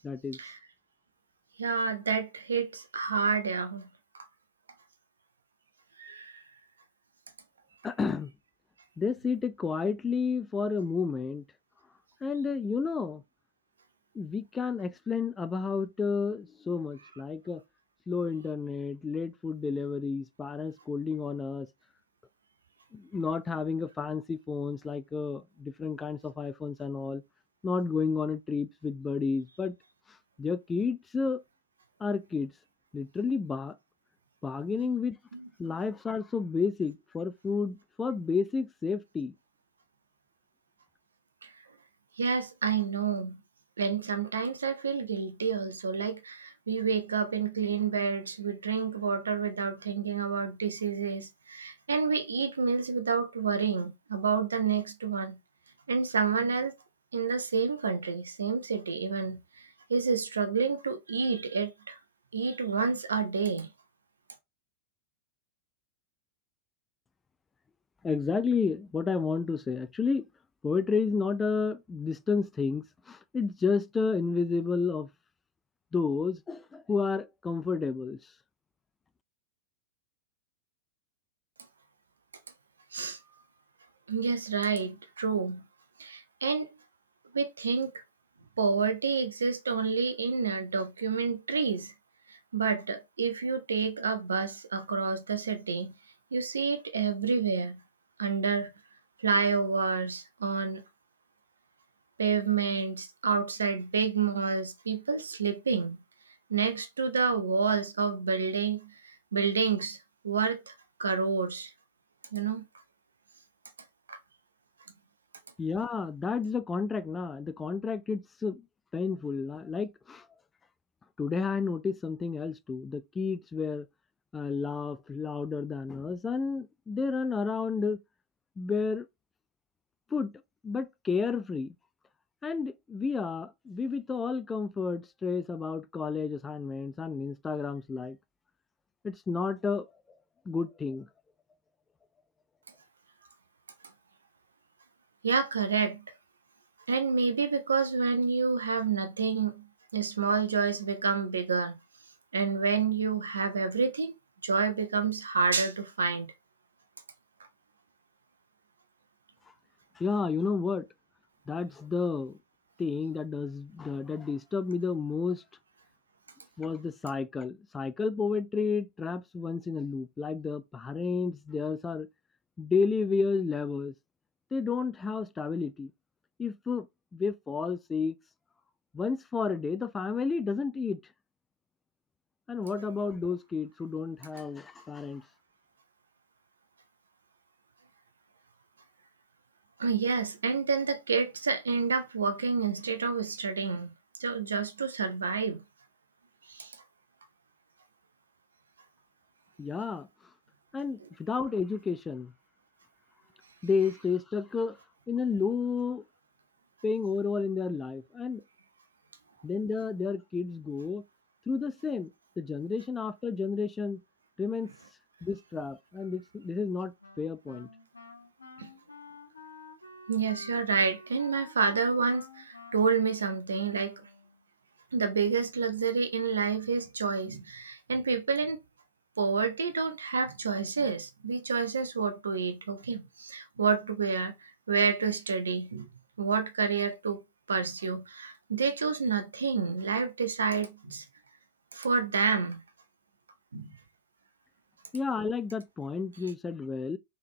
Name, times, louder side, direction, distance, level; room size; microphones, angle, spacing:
voice 1, 0.0-0.4 7.8-8.3 9.0-11.4 12.2-13.2 14.1-17.6 18.1-21.7 22.9-27.2 27.6-29.7 30.4-31.4 32.0-32.5 32.9-33.7 34.4-35.2 35.6-39.3 68.0-70.3 70.6-75.1 75.9-78.2 115.6-118.6 118.9-120.2 121.2-123.9 124.3-128.0 128.6-129.1 130.1-130.3 130.6-131.7 132.4-138.2 139.0-139.9 140.5-141.1 160.0-160.9 161.5-162.4 162.8-165.4 166.6-172.1 172.6-173.9 174.5-175.9 176.4-176.9 177.1-178.2 178.9-181.0 182.5-185.2 199.6-200.1 200.7-202.3 203.6-204.8 205.1-206.0 206.8-208.4 209.4-211.0 211.5-212.1 212.4-214.0 214.4-214.7 215.2-217.7 244.9-247.0, left 5 dB, 15° left, 0.3 m, -31 dB
voice 2, 1.6-3.9 4.1-4.2 6.0-6.4 34.8-34.9 35.3-35.5 41.4-41.5 42.2-43.4 43.8-55.4 55.9-56.7 57.1-62.0 62.3-63.7 82.9-83.2 84.1-85.6 86.0-86.8 87.3-87.9 88.6-91.9 92.3-95.9 96.3-97.8 98.2-98.7 99.2-100.8 102.2-106.0 106.5-110.0 110.2-110.7 111.0-111.7 112.3-112.6 114.1-114.2 145.2-146.0 146.9-149.6 149.9-151.8 152.3-154.1 154.4-156.3 189.8-193.9 194.2-195.6 196.5-196.7 218.6-218.7 220.1-224.0 224.9-228.6 229.2-235.9 236.2-237.2 237.5-241.0 241.7-242.6 243.5-243.8, right 5 dB, 70° right, 0.6 m, -29 dB
Wind instrument woodwind instrument, 217.0-224.4, left 3 dB, 80° left, 0.6 m, -50 dB
3.7 x 3.3 x 3.0 m
figure-of-eight pair, 90°, 0 cm